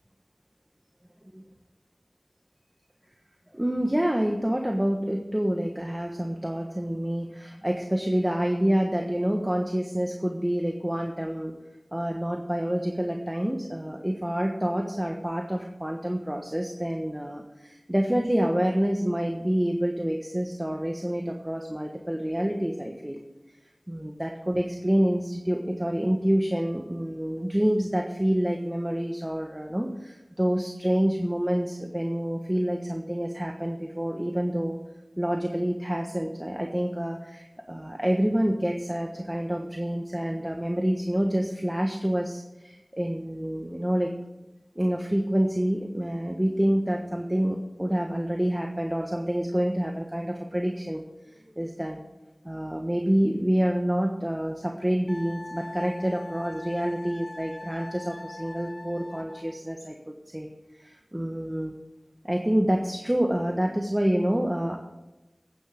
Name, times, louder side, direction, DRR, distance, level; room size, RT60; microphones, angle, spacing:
voice 1, 3.5-11.5 11.9-23.2 23.9-34.8 35.2-44.1 44.7-52.0 52.4-60.5 60.8-61.7 62.2-64.8, equal, 20° right, 2 dB, 1.2 m, -27 dB
Wind instrument woodwind instrument, 55.1-59.5, left 2 dB, 65° left, 1.0 m, -42 dB
15.5 x 9.7 x 3.6 m, 1.0 s
wide cardioid pair, 45°, 0 cm